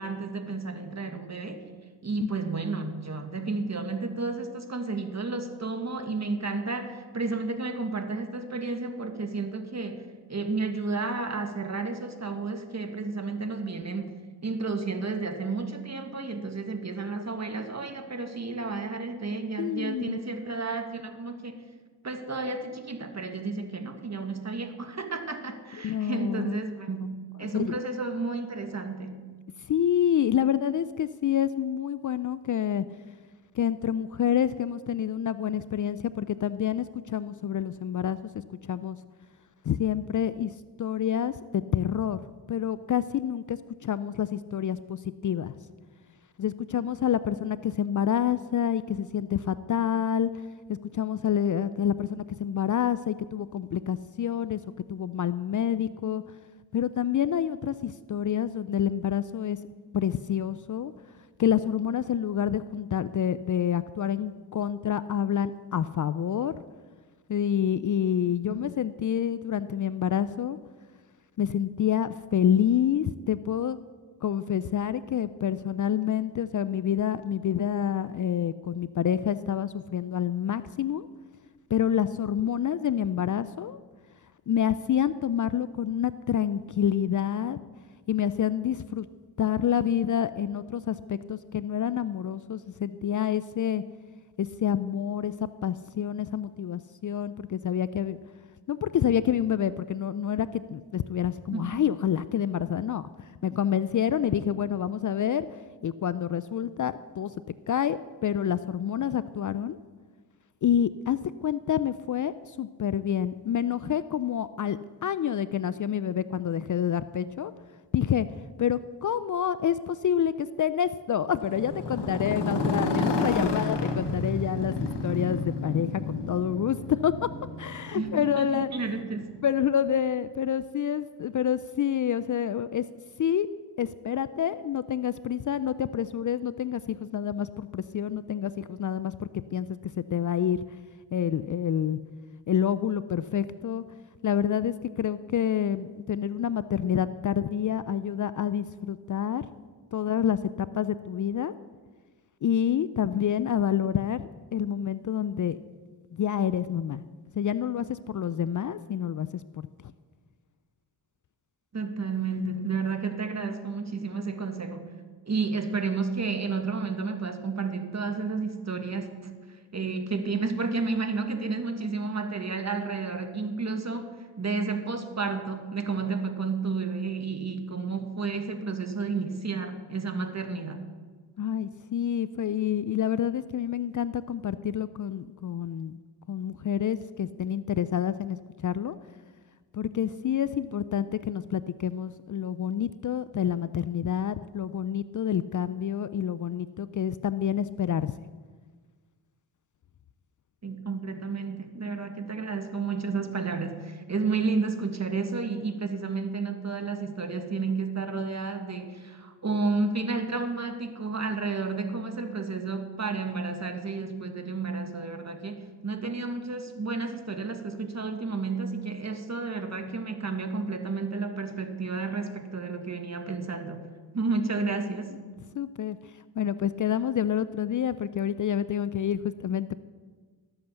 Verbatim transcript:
antes de pensar en traer un bebé. Y pues bueno, yo definitivamente todos estos consejitos los tomo y me encanta precisamente que me compartas esta experiencia porque siento que eh, me ayuda a, a cerrar esos tabúes que precisamente nos vienen introduciendo desde hace mucho tiempo y entonces empiezan las abuelas, oiga, pero sí, la va a dejar el tren, ya, ya tiene cierta edad y uno como que, pues todavía estoy chiquita, pero ellos dicen que no, que ya uno está viejo. No. Entonces, bueno, es un Sí, proceso muy interesante. sí, la verdad es que sí es muy bueno que, que entre mujeres que hemos tenido una buena experiencia, porque también escuchamos sobre los embarazos, escuchamos siempre historias de terror, pero casi nunca escuchamos las historias positivas. Escuchamos a la persona que se embaraza y que se siente fatal, escuchamos a la, a la persona que se embaraza y que tuvo complicaciones o que tuvo mal médico, pero también hay otras historias donde el embarazo es precioso, que las hormonas en lugar de, juntar, de, de actuar en contra hablan a favor. Y, y yo me sentí durante mi embarazo, me sentía feliz, te puedo confesar que personalmente, o sea, mi vida, mi vida eh, con mi pareja estaba sufriendo al máximo, pero las hormonas de mi embarazo me hacían tomarlo con una tranquilidad y me hacían disfrutar la vida en otros aspectos que no eran amorosos. Sentía ese, ese amor, esa pasión, esa motivación, porque sabía que había, no porque sabía que había un bebé, porque no, no era que estuviera así como, ay, ojalá quede embarazada, no. Me convencieron y dije, bueno, vamos a ver, y cuando resulta, todo se te cae, pero las hormonas actuaron y haz de cuenta, me fue súper bien. Me enojé como al año de que nació mi bebé cuando dejé de dar pecho. Dije, pero ¿cómo es posible que esté en esto? Pero ya te contaré en otra, en otra llamada, te contaré ya las historias de pareja con todo gusto. Pero, la, Claro que sí. pero lo de, pero sí es, pero sí, o sea, es sí, espérate, no tengas prisa, no te apresures, no tengas hijos nada más por presión, no tengas hijos nada más porque piensas que se te va a ir el, el, el óvulo perfecto. La verdad es que creo que tener una maternidad tardía ayuda a disfrutar todas las etapas de tu vida y también a valorar el momento donde ya eres mamá. O sea, ya no lo haces por los demás, sino lo haces por ti. Totalmente. De verdad que te agradezco muchísimo ese consejo. Y esperemos que en otro momento me puedas compartir todas esas historias eh, que tienes, porque me imagino que tienes muchísimo material alrededor, incluso de ese posparto, de cómo te fue con tu bebé y, y cómo fue ese proceso de iniciar esa maternidad. Ay, sí, fue, y, y la verdad es que a mí me encanta compartirlo con, con, con mujeres que estén interesadas en escucharlo, porque sí es importante que nos platiquemos lo bonito de la maternidad, lo bonito del cambio y lo bonito que es también esperarse. Sí, completamente. De verdad que te agradezco mucho esas palabras. Es muy lindo escuchar eso y, y precisamente no todas las historias tienen que estar rodeadas de un final traumático alrededor de cómo es el proceso para embarazarse y después del embarazo. De verdad que no he tenido muchas buenas historias las que he escuchado últimamente, así que esto de verdad que me cambia completamente la perspectiva de respecto de lo que venía pensando. Muchas gracias. Súper. Bueno, pues quedamos de hablar otro día porque ahorita ya me tengo que ir justamente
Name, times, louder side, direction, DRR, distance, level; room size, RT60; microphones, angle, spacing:
voice 1, 0.0-1.6 2.0-14.1 14.4-21.6 22.0-29.2 68.5-68.7 101.5-101.8 123.0-123.5 127.9-129.3 161.7-164.9 165.3-169.3 169.7-174.1 174.4-180.9 200.6-223.9 224.1-225.1, right 4 dB, 40° right, 8 dB, 1.5 m, -31 dB
voice 2, 19.6-20.4 25.8-26.6 27.4-27.8 29.7-32.9 33.5-38.3 38.6-39.0 39.6-42.2 42.5-45.6 46.4-50.3 50.7-54.6 54.9-56.2 56.7-59.6 59.9-60.9 61.4-66.5 67.3-70.6 71.4-73.8 74.2-81.1 81.7-83.8 84.5-87.6 88.1-89.1 89.4-93.8 94.4-98.2 98.7-105.5 105.8-109.8 110.6-117.5 117.9-118.3 118.6-127.3 127.6-128.7 129.4-132.8 133.2-133.5 133.8-140.6 141.1-142.0 142.5-143.8 144.2-149.5 149.9-151.5 152.4-154.2 154.5-155.6 156.1-157.0 157.3-159.3 159.8-159.9 181.4-186.0 186.3-189.0 189.7-198.1 225.5-226.0 226.4-229.7, left 9 dB, 45° left, 15 dB, 0.5 m, -28 dB
Motorcycle, 121.4-129.4, left 3 dB, 75° left, 1.4 m, -31 dB
12.5 x 7.8 x 6.9 m, 1.5 s
cardioid pair, 50°, 42 cm